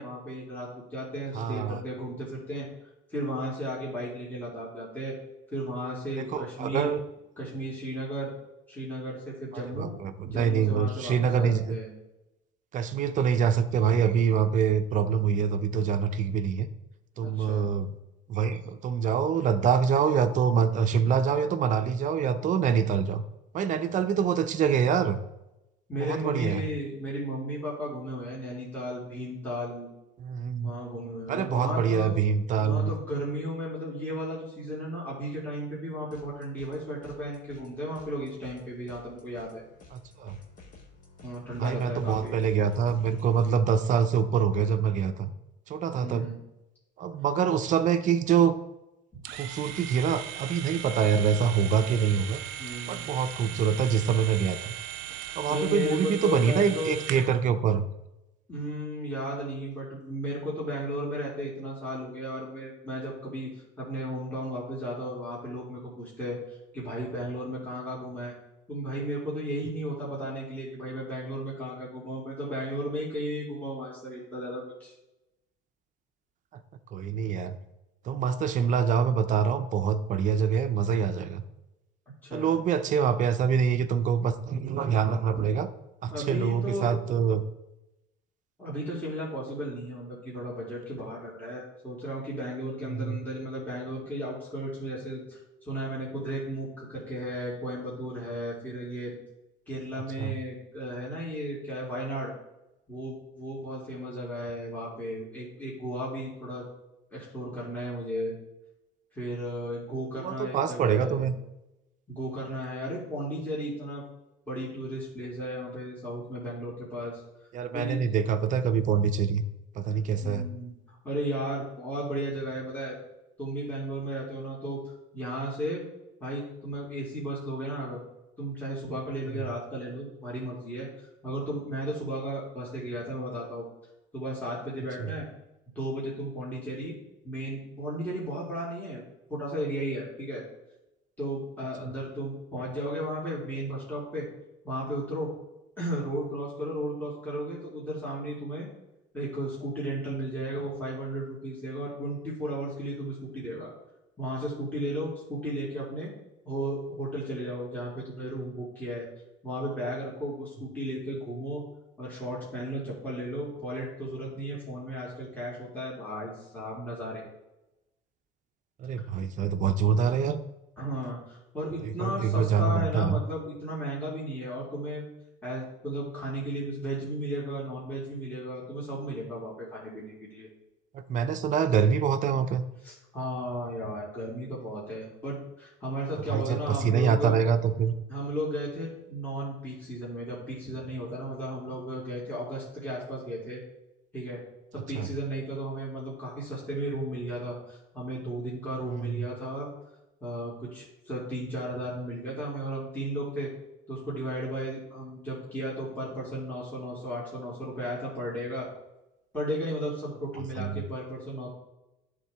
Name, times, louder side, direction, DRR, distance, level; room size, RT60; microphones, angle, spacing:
voice 1, 0.0-2.7 3.1-5.2 5.5-6.9 7.4-8.3 8.7-9.9 10.2-11.9 17.2-17.7 25.9-29.9 30.6-32.1 32.6-39.6 41.2-42.4 46.0-46.4 49.1-49.2 52.6-53.0 55.1-57.0 58.5-66.4 66.7-68.3 68.7-74.9 82.2-82.5 86.1-87.0 88.6-99.2 99.7-102.3 102.9-106.7 107.1-108.3 109.1-111.3 112.1-114.0 114.5-117.2 117.7-118.2 120.2-123.0 123.4-125.8 126.2-128.0 128.4-130.9 131.2-133.7 134.1-135.2 135.8-137.0 137.2-139.0 139.3-140.4 141.2-144.3 144.6-145.3 145.8-148.7 149.1-153.7 154.2-156.1 156.4-159.1 159.4-161.6 162.0-167.2 170.8-175.0 175.4-180.5 182.8-187.4 188.1-193.6 194.1-194.4 194.7-199.7 200.2-203.5 203.9-208.7 209.3-211.5, equal, 10° left, -7 dB, 2.3 m, -34 dB
voice 2, 1.3-1.8 6.3-7.0 9.5-11.8 12.7-16.7 17.2-17.9 18.3-23.2 23.5-25.2 26.0-26.7 30.2-30.7 31.3-32.9 39.9-40.4 41.6-45.3 45.7-46.3 47.0-48.6 49.3-52.4 52.9-54.7 55.4-57.9 76.5-76.6 76.9-77.6 78.0-81.4 82.3-85.7 86.0-87.4 92.8-93.2 100.2-100.3 110.2-111.3 117.5-119.4 119.7-120.5 129.3-129.5 135.0-135.1 141.8-141.9 168.8-170.4 171.8-173.2 180.9-182.6 186.3-188.0 194.9-195.1 198.9-199.3 210.6-210.8, right 7 dB, 45° right, 10 dB, 0.6 m, -25 dB
sound 1, 36.1-36.8 37.0-43.5, left 3 dB, 45° left, 1.4 m, -53 dB
sound 2, 49.2-57.4, right 12 dB, 90° right, 0.5 m, -39 dB
11.0 x 3.7 x 3.4 m, 0.93 s
cardioid pair, 125°, 18 cm